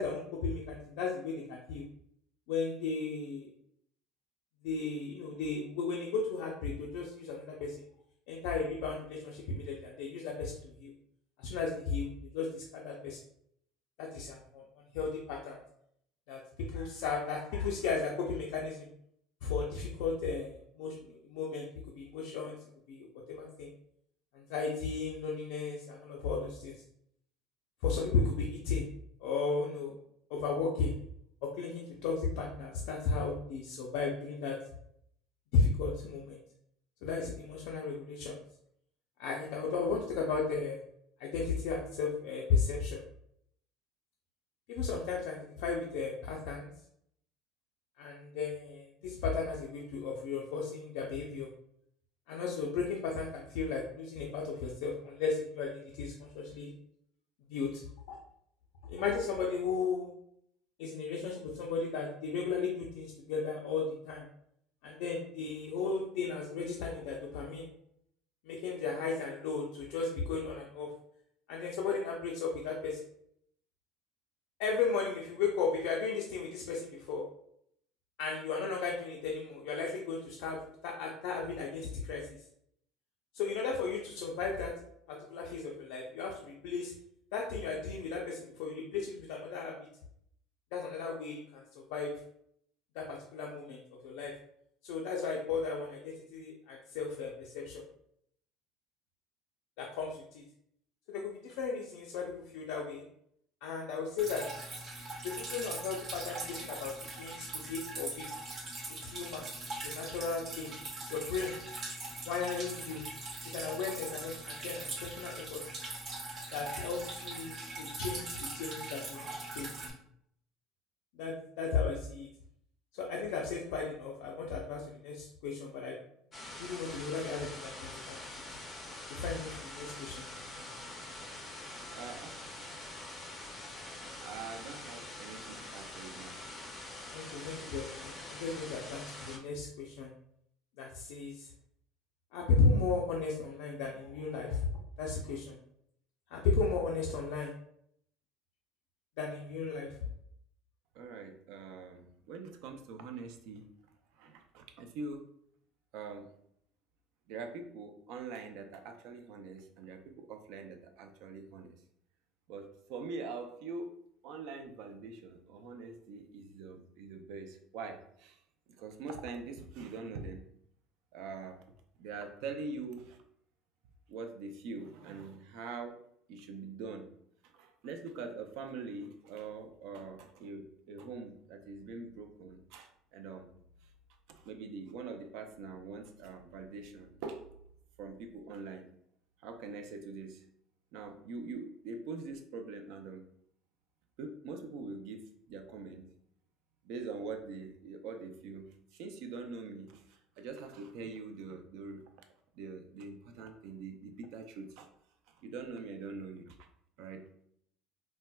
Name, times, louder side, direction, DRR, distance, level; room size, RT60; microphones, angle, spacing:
voice 1, 0.0-1.8 2.5-3.5 4.6-7.8 8.3-10.9 11.4-13.2 14.0-15.6 16.3-18.9 19.4-21.7 22.0-22.6 22.9-23.7 24.3-26.8 27.8-28.9 29.2-30.0 30.3-30.9 31.4-34.6 35.5-36.4 37.0-38.4 39.2-40.8 41.2-43.0 44.7-46.7 48.0-51.5 52.3-56.7 57.5-57.8 58.1-58.2 58.8-60.1 60.8-64.3 64.8-67.7 68.4-70.9 71.5-73.0 74.6-77.2 78.2-82.4 83.3-84.7 85.1-86.9 87.3-89.7 90.7-92.1 92.9-94.3 94.8-97.8 99.8-100.4 101.1-103.0 103.6-104.5 105.2-108.2 109.0-109.5 109.7-110.7 111.1-111.5 112.3-113.0 113.4-115.6 116.5-119.7 121.1-122.3 122.9-126.0 126.6-128.2 129.1-130.2 137.1-140.1 140.8-141.5 142.3-144.6 145.0-145.6 146.3-147.5 149.2-149.9, left 4 dB, 90° left, -1 dB, 0.5 m, -35 dB
Drip, 104.2-119.9, right 2 dB, 30° right, 0.8 m, -42 dB
sound 1, 126.3-139.4, left 1 dB, 15° left, 0.5 m, -45 dB
voice 2, 131.9-132.3 134.2-136.4 150.9-153.7 154.1-155.2 155.9-156.3 157.3-161.7 162.5-163.9 164.2-168.4 168.7-170.5 171.1-171.6 172.0-173.2 174.1-176.0 176.3-177.1 177.5-183.5 184.3-187.5 188.0-188.9 189.4-190.4 190.9-193.3 194.2-196.1 196.8-202.0 202.5-204.9 205.4-206.6 207.0-207.3, right 4 dB, 65° right, 6 dB, 0.4 m, -44 dB
4.2 x 2.1 x 2.2 m, 0.70 s
cardioid pair, 175°, 0 cm